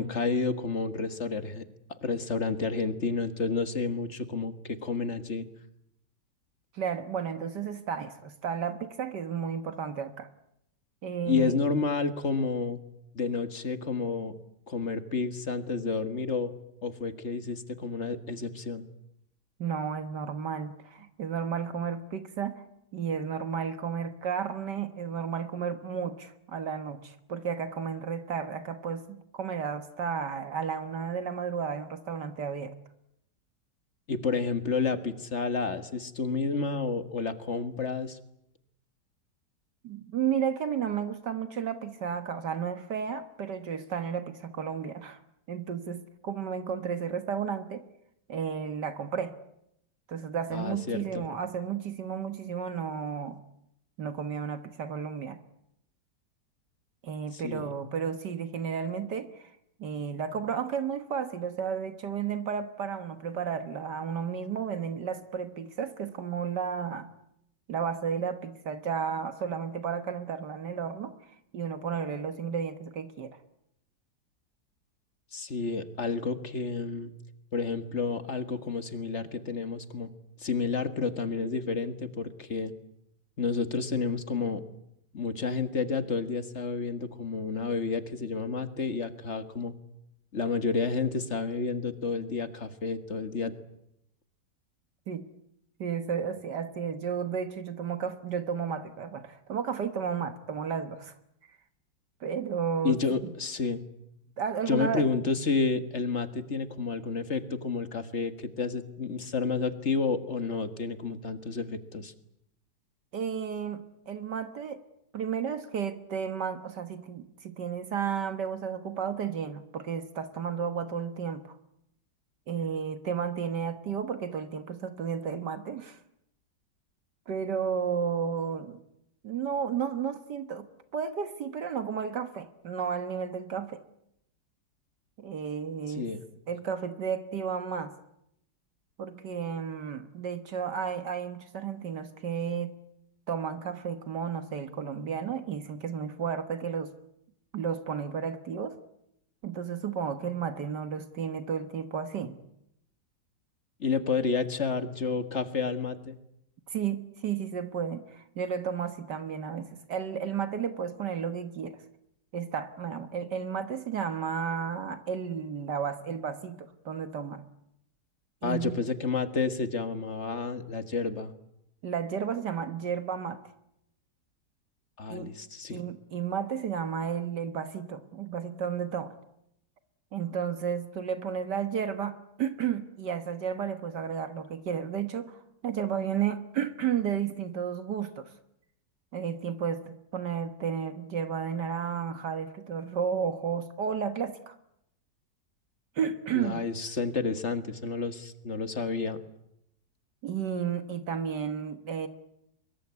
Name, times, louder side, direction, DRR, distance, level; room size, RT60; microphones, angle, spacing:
voice 1, 0.0-1.6 2.0-5.5 11.3-12.8 13.1-14.4 14.7-16.5 16.8-18.9 34.1-38.2 50.5-51.2 57.3-57.7 75.3-77.1 77.5-80.1 80.4-82.7 83.4-84.6 85.1-89.7 90.3-93.5 102.8-103.8 104.7-112.1 135.9-136.2 153.8-156.2 168.4-171.3 175.0-175.8 196.3-199.2, left 4 dB, 40° left, 10 dB, 1.9 m, -30 dB
voice 2, 6.7-10.3 11.0-11.6 19.6-22.6 22.9-32.7 39.8-45.2 45.5-47.8 48.3-49.4 50.1-53.4 54.0-55.4 57.0-59.5 59.8-67.1 67.7-71.1 71.5-73.4 95.1-95.3 95.8-101.1 102.2-103.0 103.2-103.3 104.4-105.0 113.1-114.8 115.1-121.6 122.5-126.0 127.3-128.8 129.2-130.7 130.9-133.8 135.2-136.1 136.5-137.9 139.0-142.7 143.3-146.9 147.5-148.8 149.4-152.4 156.7-161.8 162.3-167.4 168.4-168.8 171.8-173.4 175.1-175.4 175.7-179.1 180.1-188.3 189.1-194.5 196.0-196.6 200.2-202.1, right 7 dB, 70° right, 10 dB, 1.9 m, -33 dB
24.0 x 22.0 x 9.6 m, 0.78 s
omnidirectional pair, 1.9 m